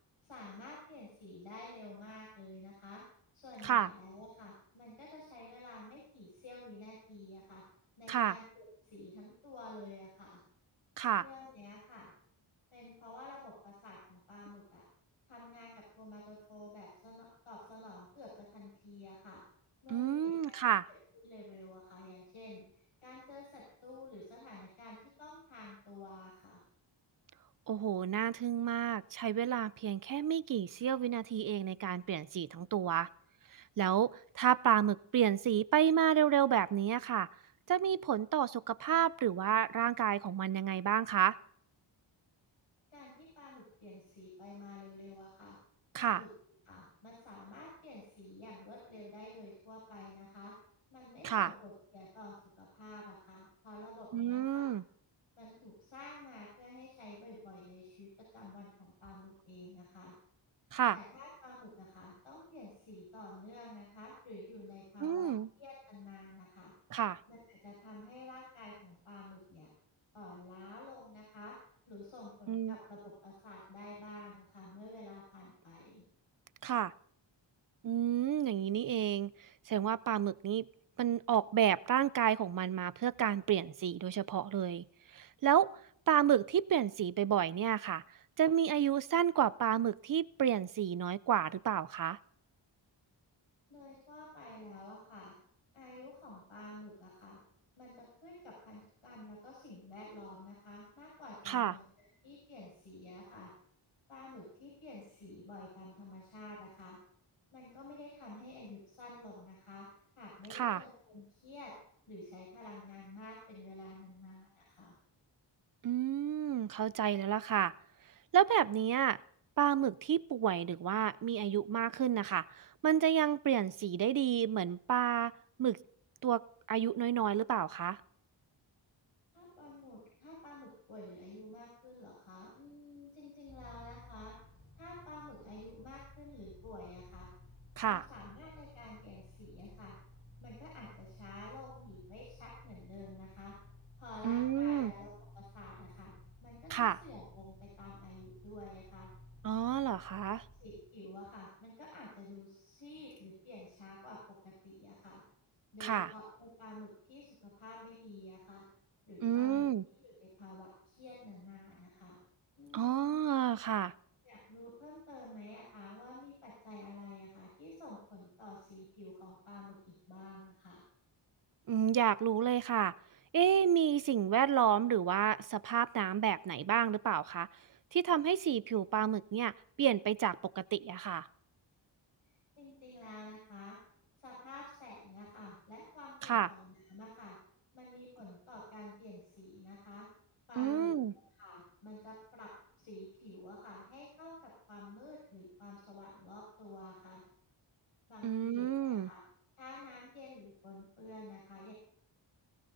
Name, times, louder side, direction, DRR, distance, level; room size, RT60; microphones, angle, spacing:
voice 1, 0.2-3.0 3.3-7.6 8.0-10.4 11.2-12.1 12.7-14.8 15.3-19.4 19.8-20.5 20.9-26.6 42.9-45.6 45.9-46.3 46.6-50.5 50.9-54.7 55.4-60.1 60.9-65.3 65.6-66.7 67.3-69.7 70.1-71.5 71.9-76.0 93.7-95.3 95.7-97.4 97.8-103.5 104.1-107.0 107.5-109.9 110.2-111.7 112.1-114.9 129.3-134.3 134.8-137.3 137.8-139.9 140.4-143.5 144.0-145.1 145.3-146.1 146.4-149.1 150.6-154.2 154.4-155.2 155.7-158.6 159.1-159.6 160.0-162.2 162.6-163.2 164.2-170.8 182.2-183.8 184.2-187.4 187.7-190.1 190.5-190.9 191.4-197.2 198.1-199.2 199.6-201.7, left 2 dB, 80° left, -4 dB, 6.4 m, -51 dB
voice 2, 19.9-20.8 27.7-33.1 33.8-37.3 37.7-41.4 45.9-46.2 51.2-51.5 54.1-54.8 60.7-61.0 65.0-65.5 66.9-67.2 72.5-72.8 76.6-76.9 77.8-79.3 79.7-80.6 81.0-84.8 85.1-85.7 86.1-88.0 88.4-92.2 101.5-101.7 110.5-110.8 115.8-117.7 118.3-119.2 119.6-125.3 125.6-125.8 126.2-126.4 126.7-128.0 137.8-138.0 144.2-144.9 146.7-147.0 149.4-150.4 155.8-156.1 159.2-159.8 162.7-163.9 171.7-172.9 173.3-177.5 177.9-179.5 179.8-181.3 186.3-186.5 190.6-191.1 198.2-199.1, right 10 dB, 45° right, 19 dB, 0.5 m, -30 dB
sound 1, 133.5-150.8, left 2 dB, 30° left, 3.9 m, -56 dB
22.0 x 16.0 x 2.6 m, 0.65 s
wide cardioid pair, 85°, 47 cm